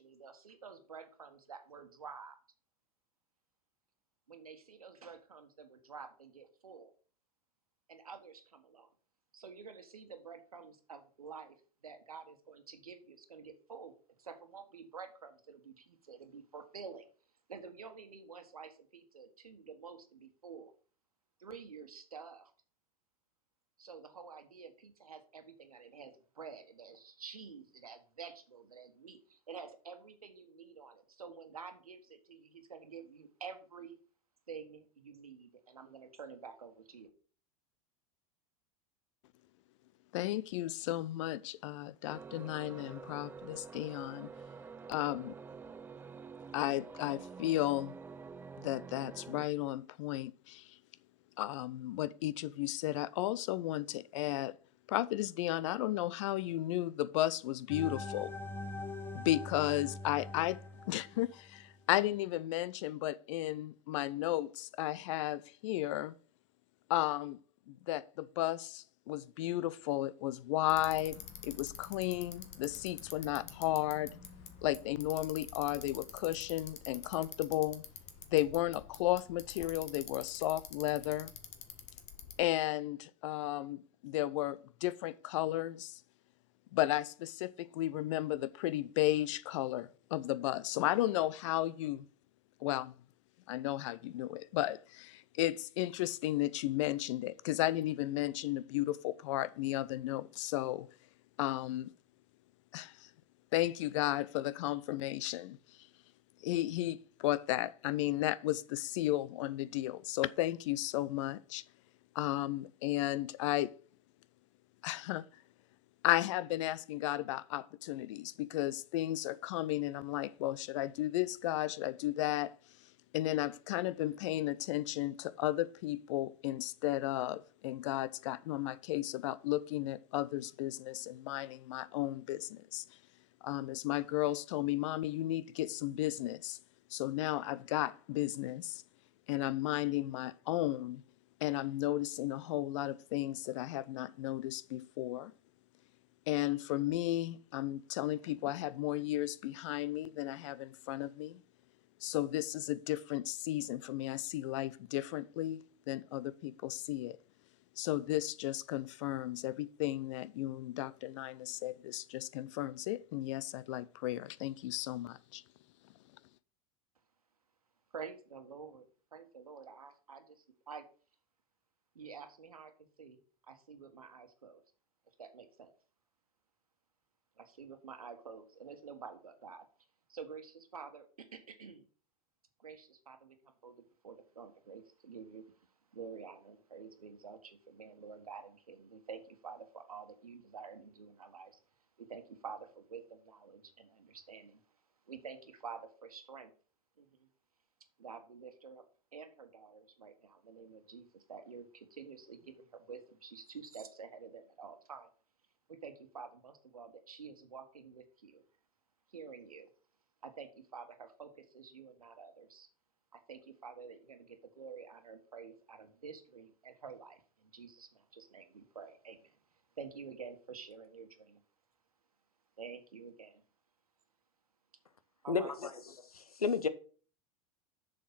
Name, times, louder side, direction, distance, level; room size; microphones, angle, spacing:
voice 1, 0.0-2.4 4.3-6.9 7.9-8.9 9.3-11.6 11.8-13.9 14.2-17.1 17.5-20.7 21.4-22.5 23.8-34.0 34.5-37.1 167.9-168.9 169.1-170.9 171.9-173.2 173.5-174.6 175.2-175.7 177.4-179.7 180.1-181.8 182.6-183.4 183.6-191.6 192.0-194.6 195.1-196.5 197.0-197.3 198.0-198.8 199.1-205.1 205.7-208.4 209.1-209.7 210.2-212.7 213.1-219.4 219.8-221.4 222.6-223.4 225.2-225.8, right 6 dB, 80° right, 1.4 m, -49 dB
voice 2, 40.1-44.3 44.9-45.3 46.5-48.0 48.6-50.7 51.4-54.5 54.9-58.3 59.1-60.6 60.9-66.1 66.9-67.4 67.7-74.2 74.6-77.8 78.3-81.3 82.4-86.0 86.7-92.1 92.6-92.9 93.5-100.9 101.4-101.9 102.7-103.0 103.5-105.6 106.4-111.6 112.1-113.8 114.8-115.3 116.0-122.5 123.1-132.8 133.4-136.6 136.9-138.8 139.3-141.0 141.4-145.3 146.3-151.4 152.0-157.2 157.8-165.4, left 15 dB, 55° left, 0.5 m, -34 dB
sound 1, 42.1-49.5, right 5 dB, 10° right, 0.3 m, -48 dB
sound 2, 57.7-61.7, left 2 dB, 10° left, 1.2 m, -43 dB
Bicycle, 70.7-82.4, left 8 dB, 40° left, 1.5 m, -49 dB
voice 3, 225.3-225.7 226.1-226.7, left 5 dB, 85° left, 0.8 m, -32 dB
7.1 x 6.6 x 5.5 m
figure-of-eight pair, 85°, 19 cm